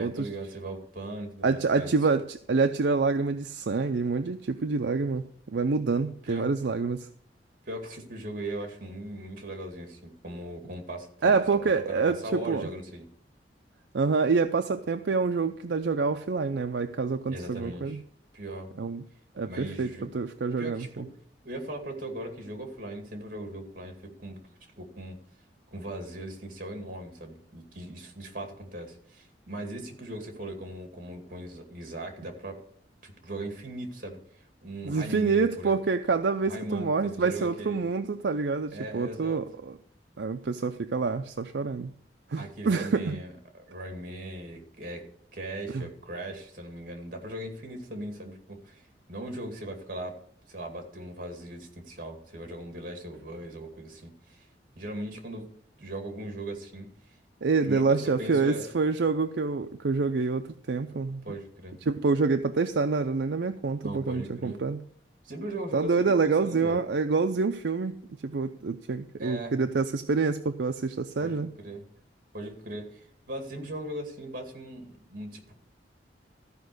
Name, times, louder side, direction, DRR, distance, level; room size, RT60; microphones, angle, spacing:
voice 1, 0.0-1.9 6.2-6.5 7.6-13.1 17.3-18.0 18.3-18.7 19.5-20.1 20.6-21.1 21.4-24.4 24.8-25.2 25.7-32.6 33.0-34.2 34.6-35.8 36.4-37.8 38.7-39.4 42.4-43.3 43.6-45.1 45.3-50.2 50.5-54.5 54.8-55.5 55.8-57.2 57.6-58.6 61.2-61.8 63.8-64.6 65.2-66.0 66.2-66.8 69.2-69.6 71.2-71.8 72.3-75.6, right 1 dB, 50° right, 3 dB, 2.4 m, -39 dB
voice 2, 1.4-7.1 11.2-12.7 13.9-18.0 18.8-19.0 19.4-21.1 34.8-39.8 40.2-41.9 42.3-43.2 45.7-45.9 57.4-61.2 61.9-64.8 65.7-71.5, right 4 dB, 75° right, 7 dB, 0.5 m, -27 dB
14.0 x 5.2 x 6.4 m, 0.62 s
head